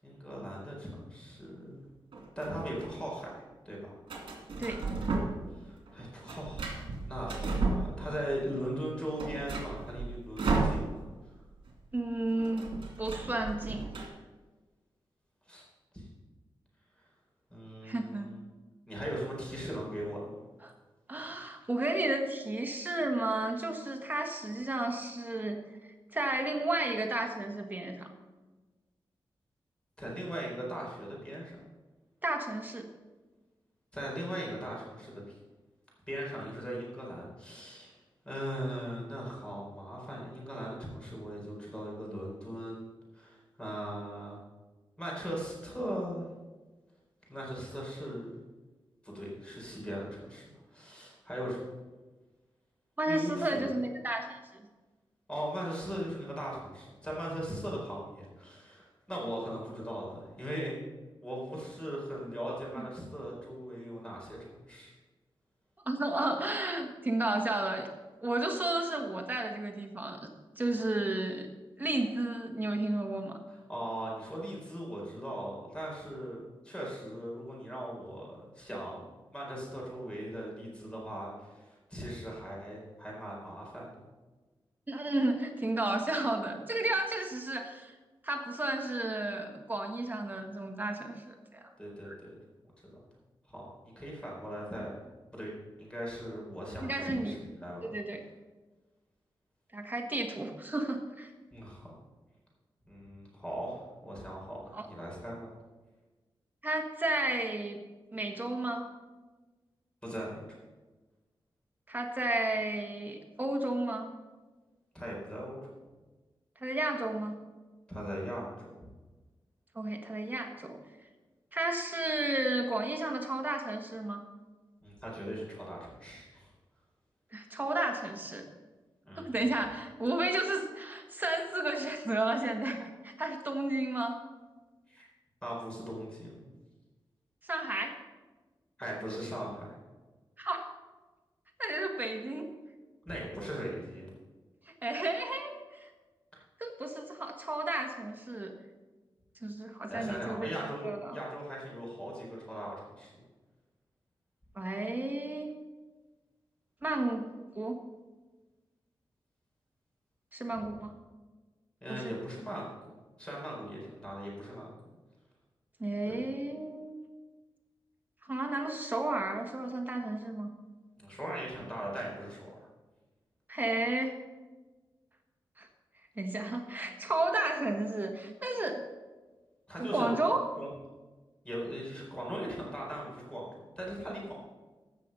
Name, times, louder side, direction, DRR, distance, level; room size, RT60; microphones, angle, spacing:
voice 1, 0.0-1.8 2.4-3.9 5.5-11.0 11.2-11.3 15.5-15.6 15.9-16.1 17.0-17.1 17.5-18.4 18.9-20.3 30.0-31.6 33.9-35.4 36.1-44.4 45.0-46.3 47.3-48.4 49.0-51.6 53.1-53.6 55.3-60.8 61.2-65.0 73.7-79.0 79.3-83.9 91.8-92.4 93.5-95.0 95.3-95.5 95.8-96.9 97.3-97.9 101.5-101.9 102.9-105.5 110.0-110.4 114.9-115.6 117.9-118.7 124.8-126.5 129.1-129.5 134.9-135.1 135.4-136.4 138.8-139.8 143.0-144.1 146.3-146.4 149.9-153.1 160.5-160.7 161.8-162.7 163.2-164.7 166.0-166.3 171.0-172.6 179.7-180.1 180.6-180.7 181.4-184.3, equal, 10° left, -3 dB, 4.4 m, -39 dB
sound 1, 2.1-2.9 4.1-5.6 5.9-8.3 8.7-8.8 9.0-11.3 11.5-11.7 12.0-14.1, right 3 dB, 85° right, 2.3 m, -34 dB
voice 2, 11.9-12.7 13.0-13.8 17.8-18.3 20.6-20.7 21.1-25.6 26.1-28.1 32.2-32.9 53.0-54.7 62.8-62.9 65.9-67.9 68.2-70.3 70.6-71.5 71.8-73.4 84.9-87.9 88.2-91.6 92.0-92.2 96.8-97.4 97.8-98.2 99.7-101.3 104.7-104.9 106.6-107.8 108.1-108.9 111.9-114.1 116.6-117.4 119.7-120.8 121.5-124.2 127.3-128.5 129.1-134.2 137.4-138.0 140.4-140.7 141.6-142.4 144.8-145.9 146.6-148.5 149.4-150.5 150.8-151.2 154.5-155.5 156.8-157.8 160.3-160.9 161.9-162.1 165.8-167.0 168.3-170.5 173.5-174.1 175.6-175.7 176.2-178.8 179.8-180.5, right 2 dB, 20° right, 3 dB, 1.5 m, -33 dB
15.0 x 6.1 x 5.5 m, 1.2 s
wide cardioid pair, 115°, 9 cm